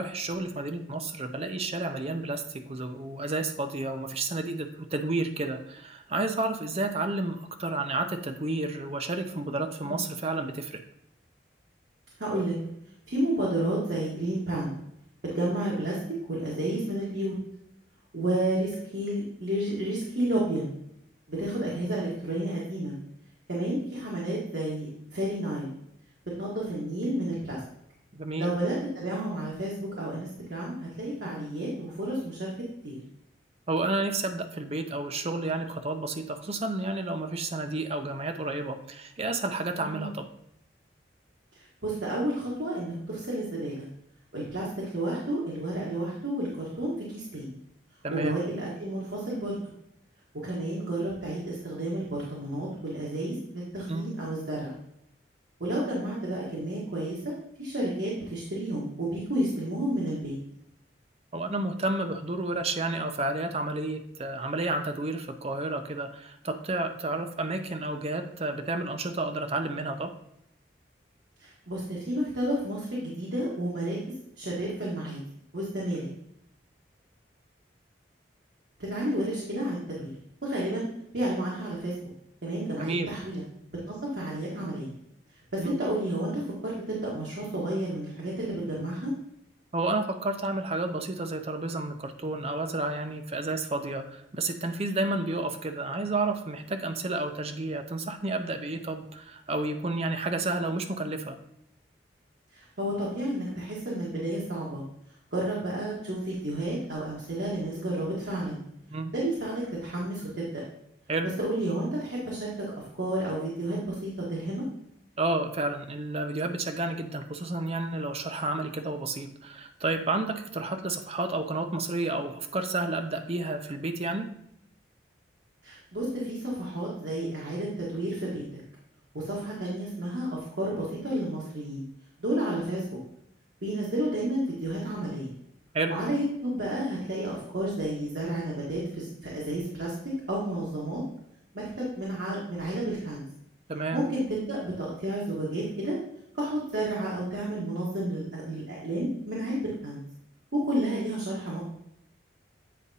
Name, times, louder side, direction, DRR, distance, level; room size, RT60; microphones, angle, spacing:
voice 1, 0.0-10.8 28.1-28.5 31.2-31.3 33.7-40.3 48.0-48.4 53.9-54.3 61.3-70.1 82.8-83.1 85.6-85.8 89.7-101.4 108.9-109.1 111.1-111.3 115.2-124.3 135.7-136.0 143.7-144.0, right 2 dB, 35° right, 8 dB, 0.5 m, -31 dB
voice 2, 12.2-12.6 13.1-14.7 15.2-16.0 16.3-17.3 18.1-20.7 21.3-22.9 23.5-25.7 26.3-27.6 28.4-32.5 32.8-33.0 39.8-40.1 41.5-43.9 44.3-47.5 48.1-49.6 50.4-54.8 55.6-57.3 57.6-60.4 71.4-74.0 74.4-75.2 75.5-76.1 78.8-80.1 80.4-80.9 81.1-82.0 82.4-83.4 83.7-84.9 85.5-89.1 102.5-104.8 105.3-108.6 109.1-110.6 111.4-114.6 125.6-128.6 129.1-131.8 132.2-133.0 133.6-135.3 135.9-141.0 141.5-143.2 143.9-146.0 146.3-150.0 150.5-151.6, right 1 dB, 75° right, -5 dB, 1.4 m, -31 dB
8.3 x 4.9 x 2.8 m, 0.74 s
head